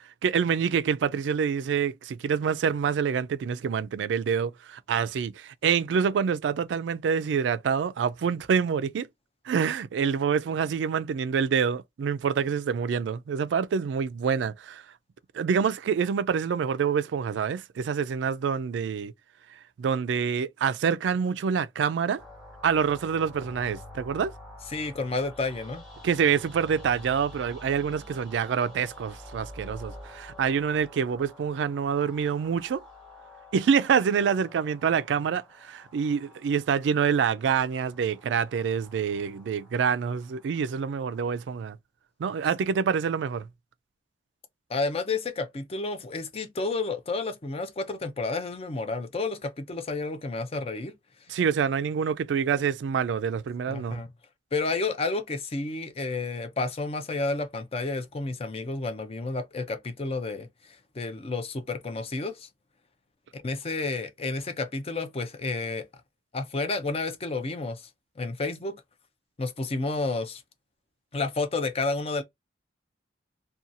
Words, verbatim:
Que el meñique, que el Patricio le dice, si quieres más ser más elegante, tienes que mantener el dedo así. E incluso cuando está totalmente deshidratado, a punto de morir, el Bob Esponja sigue manteniendo el dedo, no importa que se esté muriendo. Esa parte es muy buena. Digamos que eso me parece lo mejor de Bob Esponja, ¿sabes? Esas escenas donde, donde acercan mucho la cámara a los rostros de los personajes, ¿te acuerdas? Sí, con más detalle, ¿no? Que se ve súper detallado, pero hay, hay algunos que son ya grotescos, asquerosos. Hay uno en el que Bob Esponja no ha dormido mucho y le hacen el acercamiento a la cámara y, y está lleno de lagañas, de cráteres, de, de granos. Y eso es lo mejor de Bob Esponja. ¿No? ¿A ti qué te parece lo mejor? Además de ese capítulo, fu- es que todo, lo- todas las primeras cuatro temporadas es memorable. Todos los capítulos hay algo que me hace reír. Sí, o sea, no hay ninguno que tú digas es malo, de las primeras no. Ajá. Pero hay o- algo que sí eh, pasó más allá de la pantalla, es con mis amigos cuando vimos la- el capítulo de, de los super conocidos. En ese, en ese capítulo, pues eh, afuera, una vez que lo vimos en Facebook, nos pusimos la foto de cada uno de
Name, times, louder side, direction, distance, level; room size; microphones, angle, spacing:
voice 1, 0.2-9.1 9.5-14.8 15.3-19.1 19.8-22.2 22.6-24.3 26.0-32.8 33.5-41.8 42.2-43.5 51.3-54.0, right 7 dB, 85° right, 0.3 m, -26 dB
sound 1, 22.2-41.5, left 1 dB, ahead, 1.2 m, -48 dB
voice 2, 24.7-25.8 44.7-50.9 53.7-54.1 54.5-62.5 63.3-65.9 66.3-67.8 68.2-68.8 69.4-70.4 71.1-72.2, left 3 dB, 35° left, 0.5 m, -31 dB
2.7 x 2.3 x 2.5 m
head